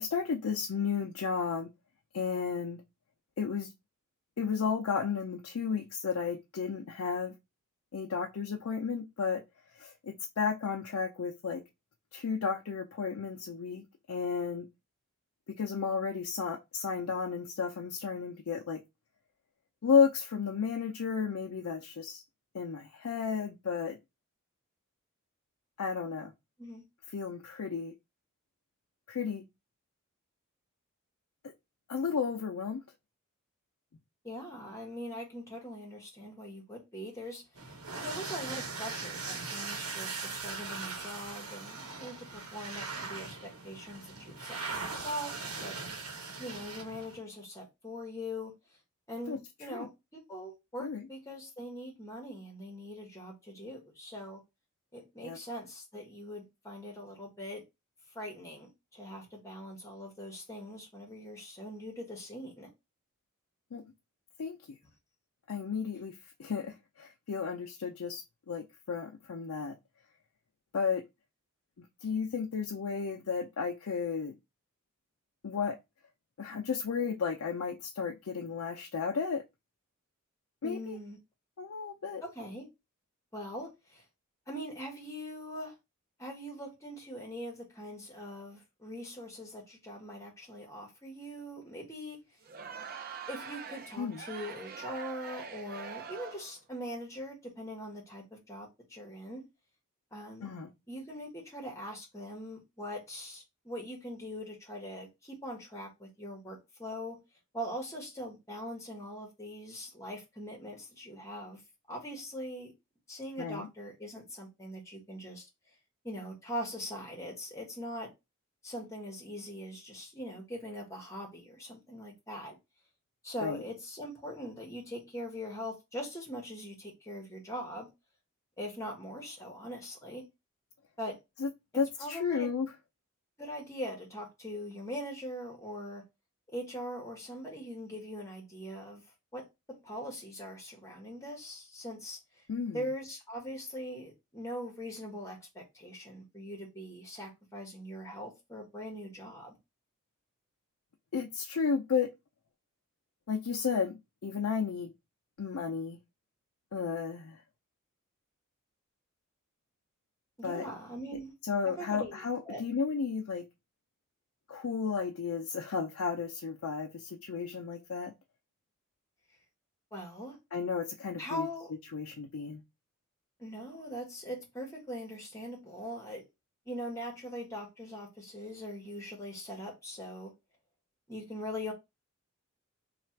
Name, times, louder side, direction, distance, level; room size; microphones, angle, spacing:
voice 1, 0.0-1.7 2.1-2.8 3.4-3.7 4.4-7.3 7.9-9.4 9.7-11.6 12.1-14.7 15.5-18.8 19.8-22.2 22.5-24.0 25.8-26.3 27.1-27.9 29.1-29.5 31.9-32.8 49.3-49.4 49.7-49.9 50.8-51.1 55.2-55.4 63.7-63.8 64.4-64.8 65.5-69.8 70.7-71.0 71.8-74.3 75.4-75.8 76.4-79.4 80.6-81.0 81.6-82.2 94.0-94.2 100.4-100.7 113.4-113.7 123.4-123.6 131.4-132.7 142.5-142.8 151.1-152.1 153.3-154.9 155.4-156.0 156.7-157.4 160.4-160.7 161.5-163.4 164.5-168.1 170.5-171.5 171.9-172.6, left 6 dB, 85° left, 0.5 m, -33 dB
voice 2, 34.2-45.3 45.6-45.8 46.4-48.5 49.1-54.4 54.9-57.6 58.1-62.7 80.6-81.2 82.2-82.7 83.3-84.0 84.5-85.7 86.2-92.2 93.3-99.4 100.1-100.6 100.9-107.2 107.5-111.6 111.9-112.7 113.1-115.5 116.0-118.1 118.6-122.6 123.2-127.9 128.6-130.3 131.0-131.2 131.7-132.5 133.4-136.0 136.5-139.0 139.3-142.2 142.7-149.6 160.4-161.3 161.6-162.6 169.9-170.4 171.2-171.7 173.4-176.2 176.7-180.3 181.1-181.7, equal, 15° left, 1.3 m, -42 dB
sound 1, 37.5-47.2, right 4 dB, 85° right, 1.0 m, -40 dB
Crowd, 92.4-96.6, right 6 dB, 45° right, 0.4 m, -44 dB
3.2 x 2.4 x 4.3 m
head